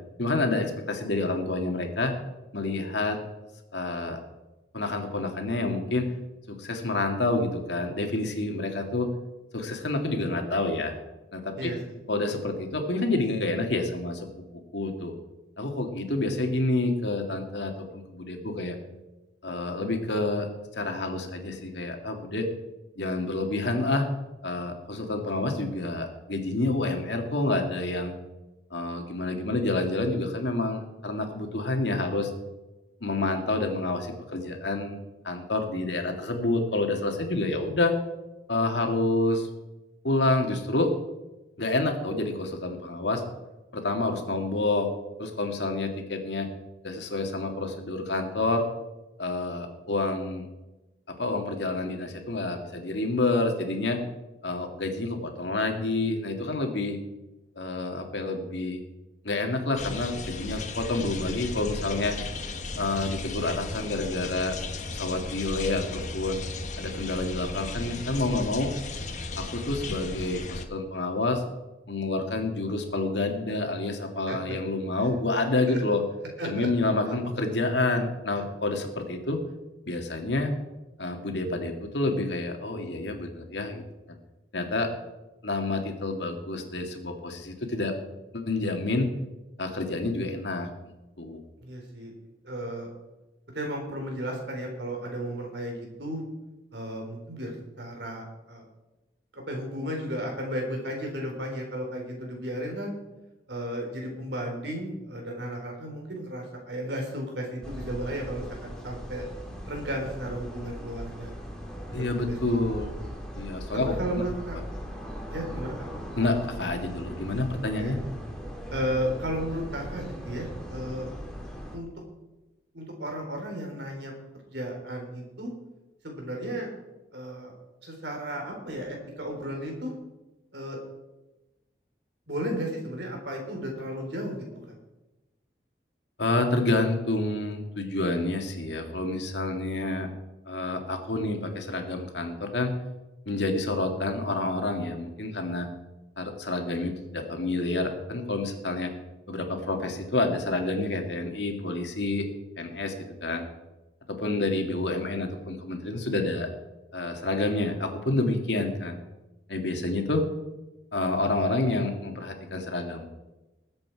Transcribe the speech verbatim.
Cuma kan ada ekspektasi dari orang tuanya mereka melihat, eee, ponakan-keponakannya yang mungkin sukses merantau gitu kan. Definisi mereka tuh sukses kan aku juga nggak tahu ya. Nah tapi Iya. kalau udah seperti itu akunya kan jadi nggak enak ya sama sepupuku tuh. Aku kok gitu biasanya gini ke tante ataupun ke budeku kayak, eee, lebih ke secara halus aja sih kayak, "Ah bude jangan berlebihan ah, eee, konsultan pengawas juga gajinya U M R kok nggak ada yang Eee, gimana-gimana jalan-jalan juga kan memang karena kebutuhannya harus memantau dan mengawasi pekerjaan kantor di daerah tersebut. Kalau udah selesai juga ya udah, eee, harus pulang. Justru nggak enak tau jadi konsultan pengawas, pertama harus nombok, terus kalau misalnya tiketnya nggak sesuai sama prosedur kantor, eee, uang apa, uang perjalanan dinasnya itu nggak bisa di-reimburse, jadinya, eee, gajinya kepotong lagi. Nah itu kan lebih, eee, apa ya, lebih nggak enak lah karena gajinya kepotong, belum lagi kalau misalnya, eee, ditegur atasan gara-gara pesawat delay ataupun ada kendala di lapangan, kan mau nggak mau aku tuh sebagai konsultan pengawas mengeluarkan jurus palu gada alias apa yang lu mau gua ada gitu loh, demi menyelamatkan pekerjaan. Nah kalau udah seperti itu biasanya, eee, bude padeku tuh lebih kayak, "Oh iya ya bener ya," gitu kan. Ternyata nama titel bagus dari sebuah posisi itu tidak menjamin, eee, kerjaannya juga enak gitu. Iya sih, eee, berarti emang perlu menjelaskan ya kalau ada momen kayak gitu, eee, mungkin biar secara, eee, apa ya, hubungan juga akan baik-baik aja ke depannya. Kalau kayak gitu dibiarin kan, eee, jadi pembanding, eee, dan anak-anaknya mungkin ngerasa kayak nggak suka sih, itu bisa bahaya kalau misalkan sampai renggang secara hubungan keluarga. Iya Bener juga sih. betul. Iya soalnya Tapi aku kalau pernah menurut Kak ya gimana Kak? enggak, Kakak aja dulu, gimana pertanyaannya? Oke. Eee, kalau menurut Kakak gitu ya, eee, untuk untuk orang-orang yang nanya pekerjaan itu sebenarnya, eee, secara apa ya, etika obrolan itu, eee, boleh nggak sih sebenarnya? Apa itu udah terlalu jauh gitu, Kak? Eee, tergantung tujuannya sih ya. Kalau misalnya, eee, aku nih pakai seragam kantor kan menjadi sorotan orang-orang ya, mungkin karena ser seragamnya itu tidak familiar. Kan kalau misalnya beberapa profesi itu ada seragamnya kayak T N I, polisi, P N S gitu kan, ataupun dari B U M N ataupun kementerian sudah ada, eee, seragamnya. Aku pun demikian kan. Nah biasanya tuh, eee, orang-orang yang memperhatikan seragam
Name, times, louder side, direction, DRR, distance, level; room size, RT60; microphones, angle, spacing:
voice 1, 0.2-2.1 2.5-3.2 3.7-4.2 4.7-6.1 6.5-9.1 9.5-11.0 11.3-11.7 12.1-14.3 14.7-15.1 15.6-18.8 19.4-22.5 23.0-24.1 24.4-28.1 28.7-32.3 33.0-35.0 35.2-37.9 38.5-39.5 40.0-40.9 41.6-43.2 43.7-44.9 45.2-46.5 46.8-48.6 49.2-50.5 51.2-54.0 54.4-57.0 57.6-58.8 59.2-62.1 62.8-64.6 64.9-66.4 66.8-68.7 69.4-71.4 71.9-76.0 76.4-79.4 79.9-80.5 81.0-83.8 84.5-84.9 85.4-87.9 88.3-89.1 89.6-90.7 91.2-91.4 111.9-112.9 113.4-114.2 116.2-118.0 136.2-140.1 140.5-142.7 143.3-145.7 146.2-148.9 149.3-152.3 152.6-152.9 153.2-153.4 154.1-156.5 156.9-159.0 159.5-160.3 160.9-163.1, left 2 dB, 80° left, 4 dB, 2.0 m, -28 dB
sound 1, 59.8-70.6, left 3 dB, 40° left, 1.0 m, -35 dB
voice 2, 91.6-92.1 92.4-92.9 93.5-96.2 96.7-98.6 99.3-103.0 103.5-109.2 109.7-111.3 111.9-112.6 113.7-114.6 115.3-115.7 117.8-117.9 118.7-121.1 121.7-121.9 122.7-125.5 126.0-126.7 127.1-127.5 127.8-129.9 130.5-130.8 132.3-134.4, equal, 80° right, 1 dB, 3.9 m, -34 dB
sound 2, 107.6-121.8, equal, 5° left, 1.9 m, -39 dB
20.0 x 7.9 x 4.7 m, 1.0 s
head